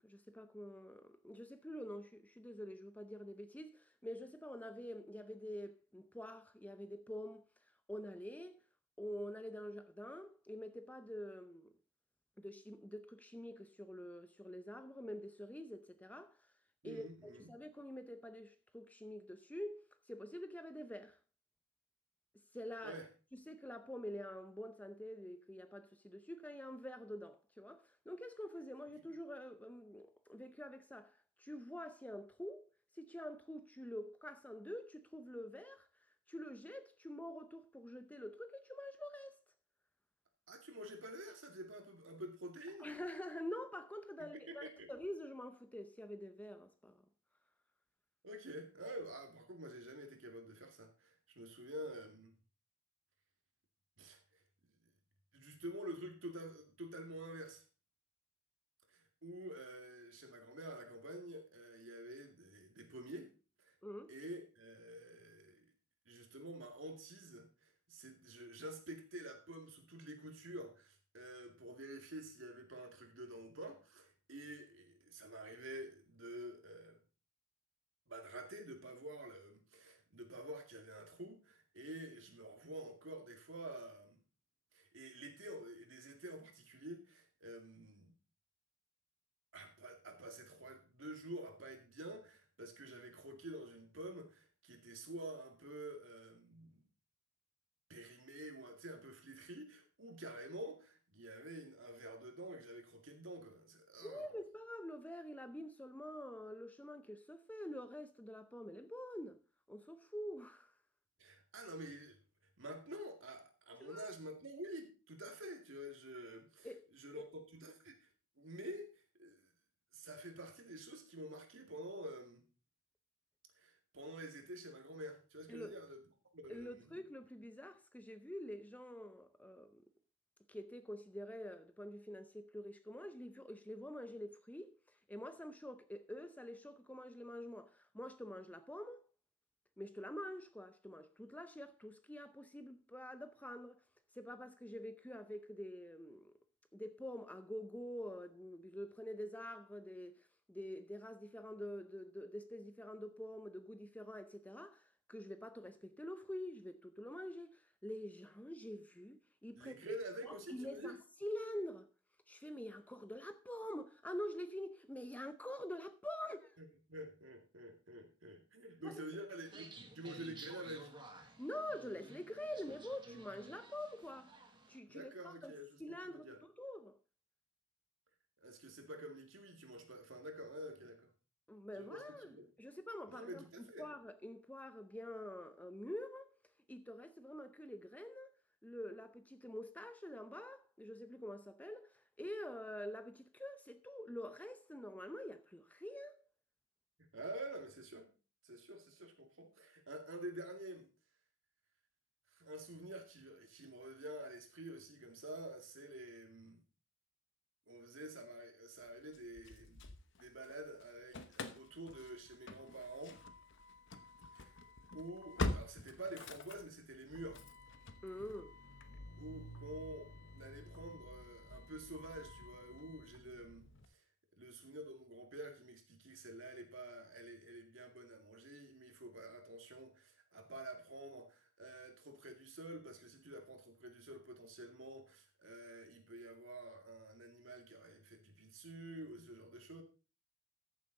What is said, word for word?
je sais pas comment, je sais plus le nom, je, je suis désolée, je veux pas dire des bêtises, mais je sais pas, on avait, il y avait des poires, il y avait des pommes, on allait, on allait dans le jardin, ils mettaient pas de, de, chim, de trucs chimiques sur, le, sur les arbres, même des cerises, et cetera. Et mmh. tu savais, comme ils mettaient pas des trucs chimiques dessus, c'est possible qu'il y avait des vers. C'est là, ouais. Tu sais que la pomme elle est en bonne santé et qu'il n'y a pas de souci dessus quand il y a un verre dedans, tu vois. Donc qu'est-ce qu'on faisait? Moi j'ai toujours euh, vécu avec ça. Tu vois s'il y a un trou, si tu as un trou, tu le casses en deux, tu trouves le verre, tu le jettes, tu mords autour pour jeter le truc et tu manges le reste. Ah, tu mangeais pas le verre, ça faisait pas un peu, un peu de protéines? Non, par contre dans les, dans les cerises, je m'en foutais. S'il y avait des verres, hein, c'est pas grave. Ok. Ah, bah, par contre, moi, j'ai jamais été capable de faire ça. Je me souviens, euh, justement, le truc tota- totalement inverse. Où, euh, chez ma grand-mère, à la campagne, euh, il y avait des, des pommiers. Mhm. Et euh, justement, ma hantise, c'est je- j'inspectais la pomme sous toutes les coutures euh, pour vérifier s'il n'y avait pas un truc dedans ou pas. Et, et ça m'arrivait de... euh, bah, de rater, de pas voir le, de pas voir qu'il y avait un trou, et je me revois encore des fois, euh, et l'été, en- et des étés en particulier, euh, à, pas- à passer trois, deux jours à pas être bien, parce que j'avais croqué dans une pomme qui était soit un peu euh, périmée, ou un, tu sais, un peu flétrie, ou carrément, il y avait une- un verre dedans et que j'avais croqué dedans, quoi. C'est- Oui, ah. mais c'est pas grave, le verre il abîme seulement euh, le chemin qu'il se fait. Le reste de la pomme elle est bonne. On s'en fout. Ah non, mais maintenant, à, à Tu mon vois? âge, maintenant, oui, tout à fait, tu vois, je, Et, je et- l'entends tout à fait. Mais euh, ça fait partie des choses qui m'ont marqué pendant, euh, pendant les étés chez ma grand-mère. Tu vois ce et que je veux le, dire? Le- le le- truc le plus bizarre, ce que j'ai vu, les gens euh, qui étaient considérés euh, de point de vue financier plus riches que moi, je les, vu- je les vois manger les fruits et moi ça me choque. Et eux, ça les choque comment je les mange moi. Moi je te mange la pomme, mais je te la mange quoi. Je te mange toute la chair, tout ce qu'il y a possible pas de prendre. C'est pas parce que j'ai vécu avec des, euh, des pommes à gogo, euh, je prenais des arbres, des, des, des races différentes, de, de- de- d'espèces différentes de pommes, de goûts différents, et cetera, que je vais pas te respecter le fruit, je vais tout te le manger. Les gens, j'ai vu, ils Les prennent les graines avec pommes, aussi, ils tu veux mettent un dire? cylindre. Je fais, mais il y a encore de la pomme. Ah non, je l'ai fini. Mais il y a encore de la pomme. Donc ça veut dire que tu, tu mangeais les graines avec. Non, je laisse les graines, mais bon, tu manges la pomme, quoi. Tu, tu laisses D'accord, pas ok, un je vois ce que tu veux cylindre tout dire. autour. Est-ce que c'est pas comme les kiwis, tu manges pas. Enfin, d'accord, ouais, ok, d'accord. Ben Je vois voilà, ce que tu veux dire. je sais pas moi, par Non, mais exemple, tout à une fait. poire, une poire bien euh, mûre, il te reste vraiment que les graines, le, la petite moustache d'en bas, je sais plus comment ça s'appelle, et euh, la petite queue, c'est tout. Le reste, normalement, il n'y a plus rien. Ah ouais, non, mais c'est sûr. C'est sûr, c'est sûr, je comprends. Un, un des derniers, un souvenir qui, qui me revient à l'esprit aussi comme ça, c'est les. On faisait, ça, m'arri- ça arrivait des, des balades avec, autour de chez mes grands-parents, où. Alors, c'était pas les framboises, mais c'était les mûres, Mmh. où on allait prendre euh, un peu sauvage, tu vois, où j'ai le. Le souvenir de mon grand-père qui m'expliquait que celle-là, elle est pas, elle est, elle est bien bonne à manger, mais il faut faire attention à pas la prendre euh, trop près du sol, parce que si tu la prends trop près du sol, potentiellement, euh, il peut y avoir un animal qui aurait fait pipi dessus, ou ce genre de choses.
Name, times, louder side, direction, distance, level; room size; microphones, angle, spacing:
voice 1, 0.0-7.4 7.9-8.6 9.0-11.7 12.4-16.3 16.8-21.2 22.5-23.0 23.3-32.7 32.9-35.9 36.3-39.4 42.8-47.0 63.8-64.1 104.0-109.4 109.7-110.7 113.8-114.0 116.6-116.8 125.5-125.8 126.5-129.8 130.5-134.8 135.1-139.1 139.8-143.8 144.1-146.3 146.7-150.2 150.5-160.0 160.2-161.9 162.3-166.6 168.8-169.0 171.4-174.3 174.7-175.5 175.8-176.3 176.6-177.0 181.5-186.3 186.7-188.3 188.6-196.2 218.0-218.6, equal, 5° left, 0.6 m, -47 dB
voice 2, 16.8-17.5 22.8-23.1 40.5-42.9 44.2-44.9 48.2-52.3 54.0-54.2 55.3-57.6 59.2-63.3 63.6-63.7 64.1-65.7 66.1-67.5 67.9-77.0 78.1-84.2 84.7-88.1 89.5-96.8 97.9-104.3 111.2-112.2 112.6-117.9 118.4-118.9 119.2-119.4 119.9-122.5 123.6-126.0 126.3-126.9 159.6-161.0 166.6-170.9 174.9-176.4 178.4-181.1 181.8-182.5 183.1-183.9 197.1-198.1 198.4-200.9 202.4-206.6 207.7-209.9 210.2-213.2 214.3-214.5 214.9-217.4 219.2-223.6 224.4-239.8, right 1 dB, 65° right, 2.2 m, -49 dB
sound 1, 169.4-174.8, right 2 dB, 20° right, 1.4 m, -55 dB
Engine starting / Slam, 209.1-210.5 210.8-223.9, left 2 dB, 55° left, 1.0 m, -47 dB
14.0 x 7.3 x 3.9 m
head